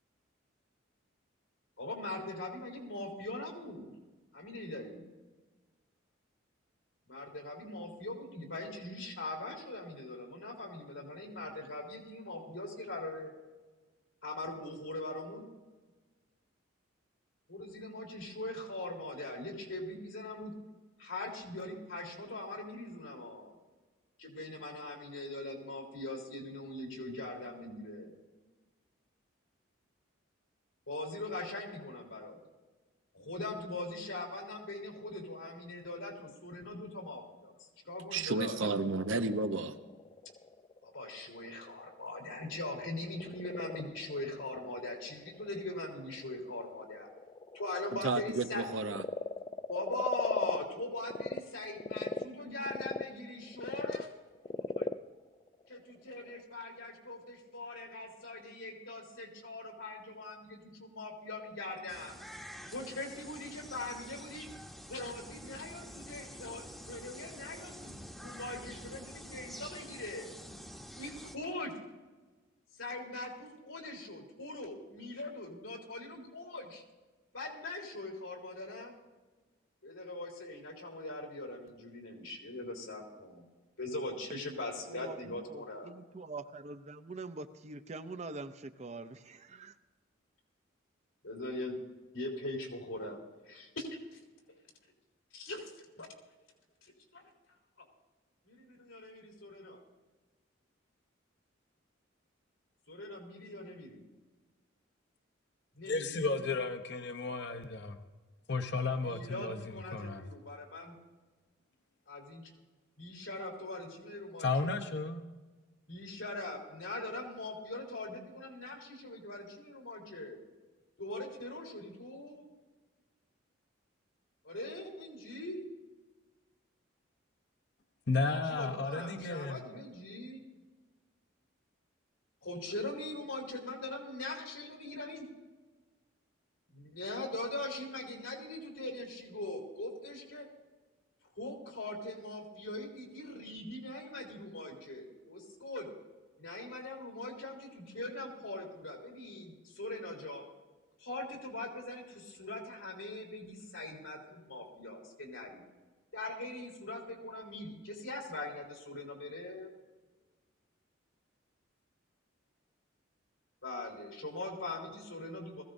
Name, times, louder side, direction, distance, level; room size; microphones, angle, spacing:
voice 1, 1.8-3.9 4.3-5.0 7.1-13.3 14.2-15.5 17.5-20.5 21.0-23.6 24.2-28.1 30.9-32.4 33.1-37.5 37.8-38.6 40.8-47.1 47.5-48.6 49.7-54.1 54.7-54.9 55.7-62.2 62.7-64.5 64.9-70.3 71.0-71.7 72.8-76.8 77.3-78.9 79.8-83.4 83.8-85.9 91.2-91.8 92.1-93.2 93.4-94.2 95.3-96.1 96.8-97.2 98.4-99.8 102.9-104.0 105.7-106.4 108.9-110.9 112.1-112.5 113.0-114.8 115.9-120.4 121.0-122.5 124.4-125.6 128.2-130.4 132.4-135.3 136.7-140.4 141.4-145.9 146.4-150.4 151.0-155.6 156.1-159.7 163.6-165.6, left 2 dB, 90° left, 3.6 m, -41 dB
voice 2, 38.1-39.8 48.0-49.0, right 3 dB, 80° right, 0.8 m, -32 dB
Frog, 38.6-51.4 51.8-56.4, left 3 dB, 25° left, 0.4 m, -40 dB
sound 1, 61.9-71.4, equal, ahead, 0.9 m, -48 dB
voice 3, 84.8-89.7, right 3 dB, 35° right, 0.6 m, -45 dB
voice 4, 105.9-108.0 108.5-110.3 114.4-115.2 128.1-129.6, left 3 dB, 60° left, 0.9 m, -33 dB
20.5 x 16.0 x 2.7 m
head